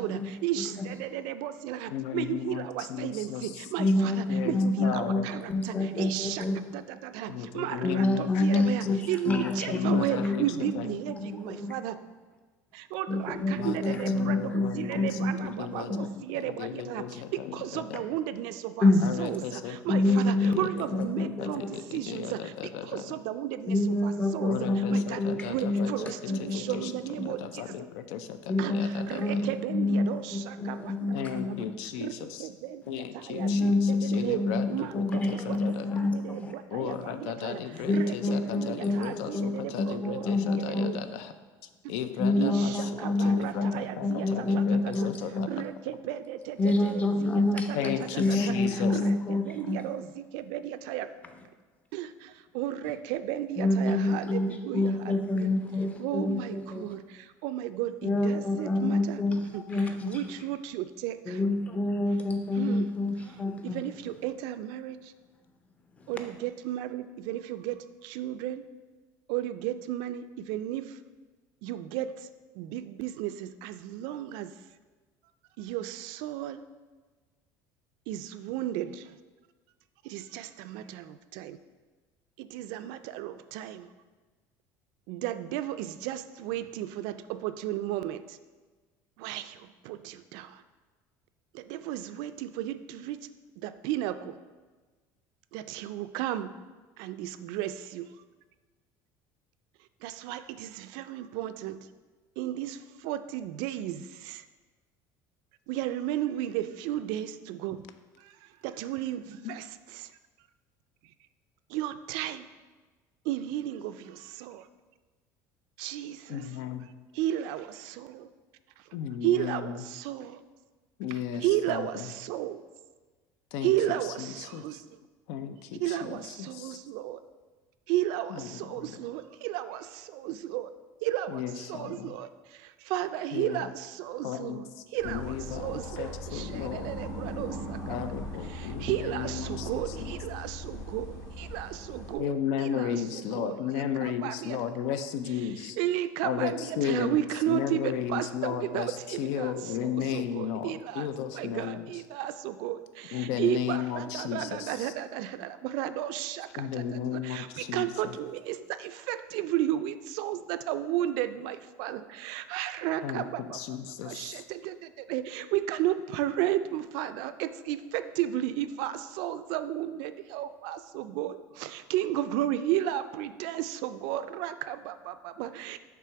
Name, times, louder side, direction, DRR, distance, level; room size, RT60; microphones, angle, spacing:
voice 1, 0.0-6.5 6.7-12.0 12.7-18.9 19.2-27.7 28.6-31.7 32.0-34.4 34.7-41.0 41.8-41.9 42.4-45.1 45.5-51.1 51.9-55.5 56.0-59.2 59.5-61.4 62.5-62.9 63.6-65.1 66.1-68.7 69.3-71.0 71.6-72.3 72.5-74.5 75.6-76.6 78.1-79.2 80.0-81.6 82.4-83.9 85.1-88.4 89.2-90.6 91.5-93.3 93.6-94.4 95.5-96.6 97.0-98.1 100.0-101.9 102.4-104.5 105.7-107.8 108.2-110.1 111.7-112.5 113.2-114.7 115.8-118.3 118.8-118.9 119.2-120.4 121.1-122.6 123.6-125.0 125.8-127.2 127.9-130.7 131.0-138.1 138.4-144.6 145.2-163.8 164.0-175.8, right 13 dB, 75° right, 12 dB, 0.3 m, -34 dB
voice 2, 1.9-2.6 2.9-3.4 4.3-4.5 4.8-5.3 7.3-8.7 9.3-10.4 13.6-15.3 15.6-16.2 16.6-17.3 17.9-18.0 19.0-19.8 20.1-20.7 21.2-22.3 22.9-23.0 24.5-25.9 26.4-26.6 27.3-28.4 28.7-29.2 31.1-32.1 32.9-33.7 34.1-34.6 35.0-35.9 36.7-41.3 41.9-42.7 43.3-44.1 44.3-45.5 47.7-48.9 116.3-116.9 118.9-119.6 121.0-121.8 123.5-123.7 124.5-124.6 125.3-125.8 126.6-126.7 131.3-132.1 133.3-133.6 134.2-134.6 135.1-135.7 136.0-136.9 137.9-139.7 142.2-145.8 146.2-147.2 147.5-148.9 149.2-151.8 153.1-154.5 156.6-157.9 163.0-163.2 163.5-164.4, left 9 dB, 85° left, 10 dB, 0.5 m, -34 dB
voice 3, 3.8-6.6 7.8-10.4 11.2-11.7 13.1-15.5 15.9-16.1 18.8-19.1 19.9-21.7 23.7-26.8 28.5-31.7 33.4-36.5 37.7-40.9 42.2-43.7 44.0-45.5 46.6-49.8 53.6-56.9 58.0-60.2 61.3-63.8, left 2 dB, 15° left, 6 dB, 0.5 m, -27 dB
Spitfire slow OH, 135.0-142.1, left 1 dB, 55° left, 2.1 m, -39 dB
6.0 x 3.6 x 5.7 m, 1.3 s
cardioid pair, 155°, 8 cm